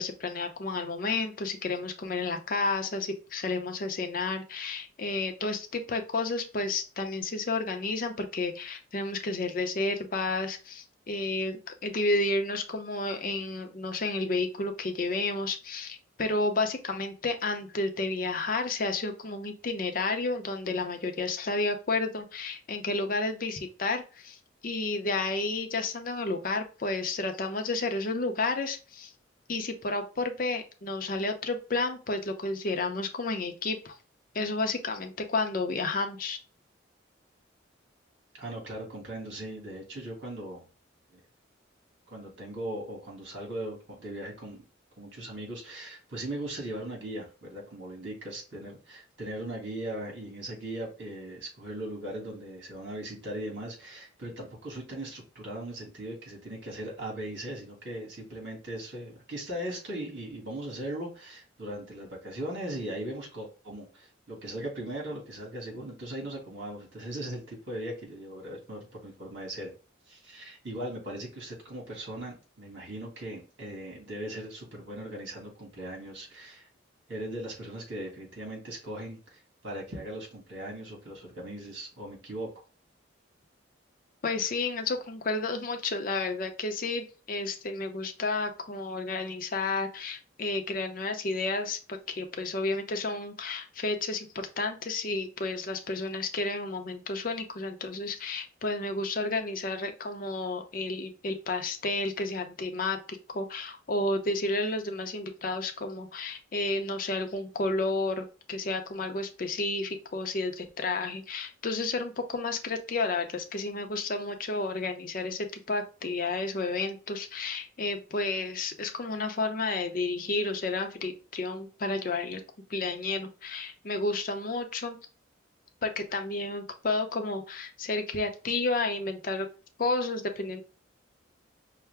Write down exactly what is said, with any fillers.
se planea como al momento, si queremos comer en la casa, si salimos a cenar, eh, todo este tipo de cosas, pues también sí se organizan porque tenemos que hacer reservas, eh, dividirnos como en, no sé, en el vehículo que llevemos. Pero básicamente antes de viajar se hace como un itinerario donde la mayoría está de acuerdo en qué lugares visitar y de ahí ya estando en el lugar pues tratamos de hacer esos lugares y si por A o por B nos sale otro plan pues lo consideramos como en equipo. Eso básicamente cuando viajamos. Ah, no, claro, comprendo, sí. De hecho, yo cuando, cuando tengo o cuando salgo de, de viaje con, con muchos amigos, pues sí me gusta llevar una guía, ¿verdad? Como lo indicas, tener, tener una guía y en esa guía eh, escoger los lugares donde se van a visitar y demás, pero tampoco soy tan estructurado en el sentido de que se tiene que hacer A, B y C, sino que simplemente es, eh, aquí está esto y, y- y vamos a hacerlo durante las vacaciones y ahí vemos co- como lo que salga primero, lo que salga segundo, entonces ahí nos acomodamos, entonces ese es el tipo de vida que yo llevo, ¿verdad? Es por, por mi forma de ser. Igual, me parece que usted como persona, me imagino que eh, debe ser súper bueno organizando cumpleaños. Eres de las personas que definitivamente escogen para que haga los cumpleaños o que los organices, o me equivoco. Pues sí, en eso concuerdo mucho, la verdad que sí, este, me gusta como organizar, eh, crear nuevas ideas, porque pues obviamente son fechas importantes y pues las personas quieren momentos únicos, entonces pues me gusta organizar eh, como el, el pastel que sea temático o decirle a los demás invitados como, eh, no sé, algún color que sea como algo específico, si es de traje. Entonces ser un poco más creativa, la verdad es que sí me gusta mucho organizar ese tipo de actividades o eventos, eh, pues es como una forma de dirigir o ser anfitrión para ayudarle al cumpleañero. Me gusta mucho porque también puedo como ser creativa e inventar cosas dependiendo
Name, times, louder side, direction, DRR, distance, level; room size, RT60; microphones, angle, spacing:
voice 1, 0.0-24.4 24.6-29.1 29.5-34.0 34.3-36.4 84.2-122.4 122.7-125.0 125.8-129.5 129.8-130.6, left 3 dB, 45° left, 5 dB, 0.6 m, -31 dB
voice 2, 38.4-40.7 41.1-41.2 42.1-44.6 45.0-69.7 70.1-76.7 77.1-82.5, right 1 dB, 65° right, -2 dB, 2.1 m, -39 dB
5.6 x 2.1 x 3.4 m, 0.34 s
head